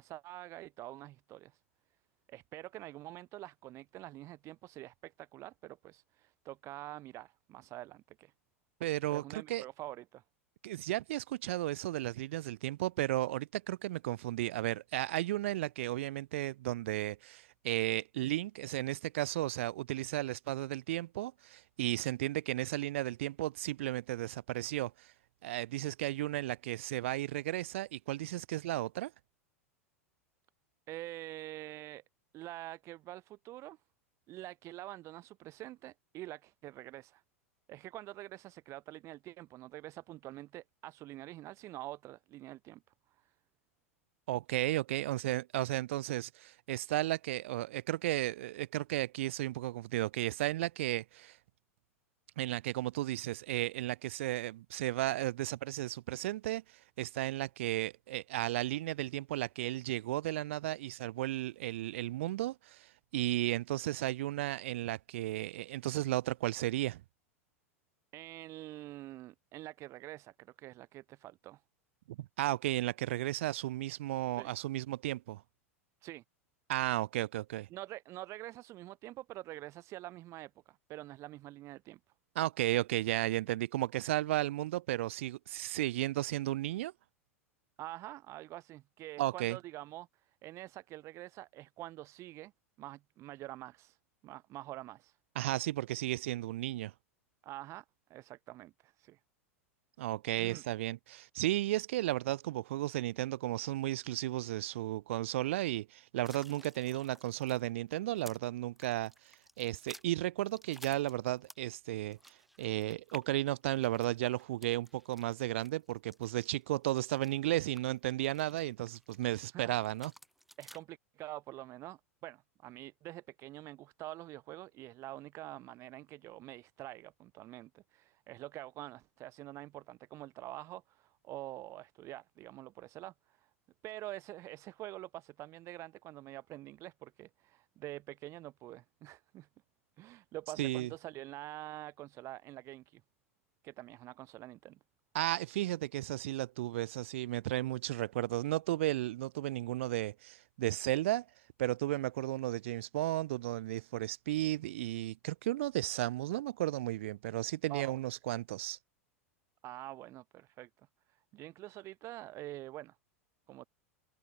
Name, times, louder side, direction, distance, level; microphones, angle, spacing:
voice 1, 0.0-1.6 2.3-8.3 9.1-10.2 30.9-32.0 32.3-33.8 34.3-37.2 37.7-42.8 43.2-43.3 68.1-71.6 74.4-74.5 76.0-76.2 77.7-82.0 87.8-92.5 92.8-94.0 94.2-95.2 97.4-97.9 98.1-99.2 100.4-100.6 119.5-119.8 120.6-133.5 133.8-139.5 140.0-143.0 143.6-144.8 157.7-157.9 159.6-160.7 161.1-163.0 163.5-163.7, right 16 dB, 35° right, 1.6 m, -46 dB
voice 2, 8.8-9.6 10.6-25.1 25.4-29.1 44.3-51.4 52.4-56.6 57.0-62.9 63.1-67.0 72.1-75.4 76.7-77.7 82.4-86.9 89.2-89.6 95.4-96.9 100.0-109.1 109.6-112.2 112.6-120.1 140.6-140.9 145.1-151.2 151.6-158.8, right 15 dB, 60° right, 0.5 m, -34 dB
sound 1, 106.2-108.4 108.8-111.8 112.1-119.4 119.8-120.8, right 1 dB, ahead, 7.1 m, -56 dB
figure-of-eight pair, 90°, 8 cm